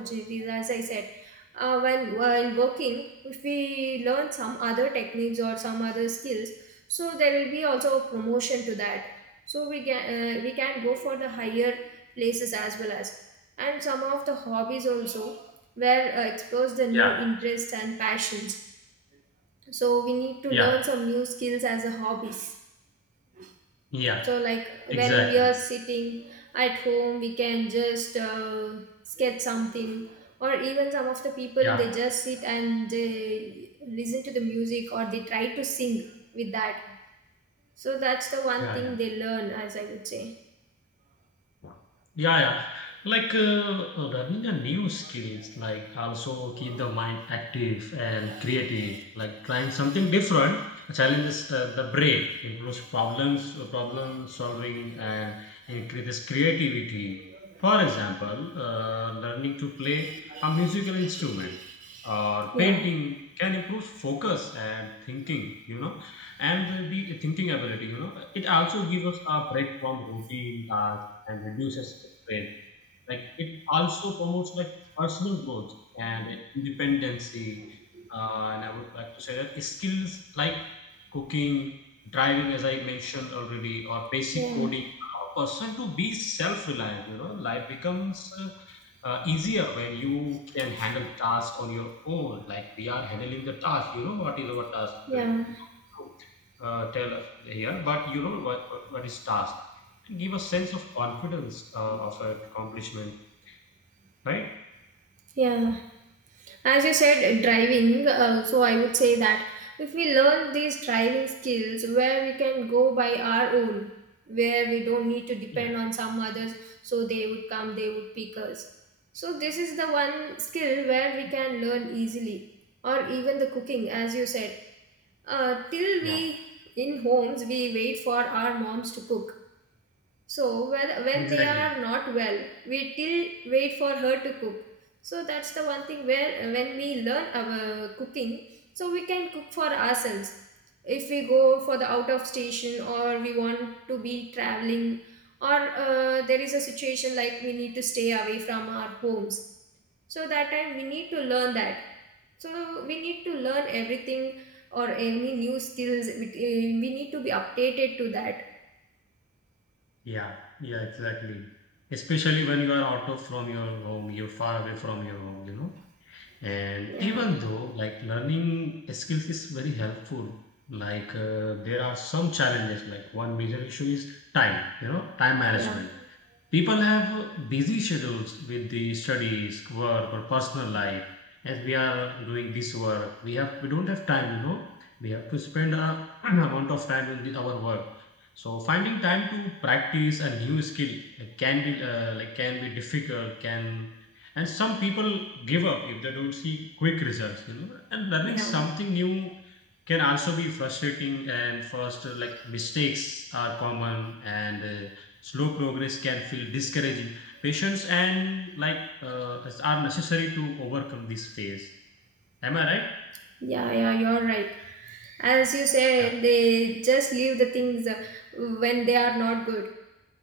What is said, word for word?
opportunities, as I said. Uh, when while working, if we learn some other techniques or some other skills, so there will be also a promotion to that. So we can uh, we can go for the higher places as well as, and some of the hobbies also where uh, explores the new Yeah, interests and passions. So we need to learn yeah, some new skills as a hobbies. yeah, So, like when we are exactly. sitting at home, we can just uh, sketch something, or even some of the people they Yeah, just sit and they listen to the music or they try to sing with that. So, that's the one yeah, thing yeah. they learn, as I would say. Yeah, yeah. Like uh, learning a new skills, like also keep the mind active and creative. Like trying something different challenges uh, the brain, improves problems, uh, problem solving, and increases creativity. For example, uh, learning to play a musical instrument or Yeah, painting can improve focus and thinking. You know, and the thinking ability. You know, it also gives us a break from routine tasks and reduces stress. Like it also promotes like personal growth and independency. Uh, and I would like to say that skills like cooking, driving, as I mentioned already, or basic yeah, coding, allow a person to be self-reliant. You know, life becomes uh, uh, easier when you can handle tasks on your own. Like we are handling the task. You know what is our task? Uh, yeah, uh, tell us here, but you know what, what, what is task. Give a sense of confidence uh, of accomplishment, right? yeah. As you said, driving, uh, so I would say that if we learn these driving skills where we can go by our own, where we don't need to Yeah, depend on some others, so they would come, they would pick us. So, this is the one skill where we can learn easily, or even the cooking, as you said. Uh, till yeah, we in homes, we wait for our moms to cook, so when, when they exactly. are not well, we till wait for her to cook. So that's the one thing where uh, when we learn our cooking, so we can cook for ourselves. If we go for the out of station or we want to be traveling, or uh, there is a situation like we need to stay away from our homes, so that time we need to learn that. So we need to learn everything or any new skills. We, uh, we need to be updated to that. Yeah, yeah, exactly. Especially when you are out of from your home, you're far away from your home, you know. And Yeah. even though like learning skills is very helpful, like uh, there are some challenges. Like one major issue is time, you know, time Yeah. management. People have busy schedules with the studies, work, or personal life. As we are doing this work, we have we don't have time. You know, we have to spend a amount of time in the, our work. So finding time to practice a new skill uh, can be uh, like can be difficult. Can and some people give up if they don't see quick results. You know, and learning Yeah. something new can also be frustrating and first uh, like mistakes are common and uh, slow progress can feel discouraging. Patience and like uh, is- are necessary to overcome this phase. Am I right? Yeah, yeah, you're right. As you Yeah, said, they just leave the things uh, when they are not good.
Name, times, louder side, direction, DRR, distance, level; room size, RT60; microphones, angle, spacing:
voice 1, 0.0-6.5 6.9-9.1 9.5-11.8 12.2-13.1 13.6-15.5 15.8-18.6 19.7-22.5 23.4-23.5 24.3-28.8 29.2-36.1 36.3-36.8 37.8-40.3 44.6-44.7 46.6-46.8 48.3-48.5 48.8-49.0 50.0-50.1 52.7-52.8 54.0-54.1 55.0-55.2 55.7-55.8 57.3-57.6 58.9-59.0 60.3-60.5 61.1-62.2 62.5-62.9 65.2-65.3 77.6-78.0 84.3-84.7 95.1-95.6 105.4-105.9 106.5-113.9 114.3-118.6 119.1-122.4 122.8-124.5 125.3-126.4 126.8-129.3 130.3-134.6 135.0-138.4 138.8-140.3 140.8-145.0 145.4-149.4 150.1-151.8 152.4-154.5 154.7-158.4 166.9-167.3 175.5-175.8 198.2-198.6 202.1-202.3 213.4-219.7, right 4 dB, 40° right, 4 dB, 0.4 m, -27 dB
voice 2, 23.9-24.2 24.9-25.3 31.6-31.8 36.5-36.6 38.6-39.0 41.6-41.7 42.2-50.6 50.9-57.2 57.6-61.6 62.0-71.9 72.3-72.5 73.1-74.7 75.0-77.6 78.1-80.7 81.1-81.8 82.1-95.3 95.9-96.3 96.6-99.5 100.1-103.1 103.5-103.6 104.2-104.5 115.5-115.7 126.0-126.2 131.1-131.6 160.1-161.5 161.9-165.7 166.1-170.4 170.7-175.9 176.5-181.0 181.4-184.6 185.0-187.8 188.4-193.9 194.2-199.3 199.9-211.7 212.4-212.9 216.0-216.1, left 3 dB, 70° left, 5 dB, 0.6 m, -29 dB
8.8 x 3.3 x 4.6 m, 0.90 s
head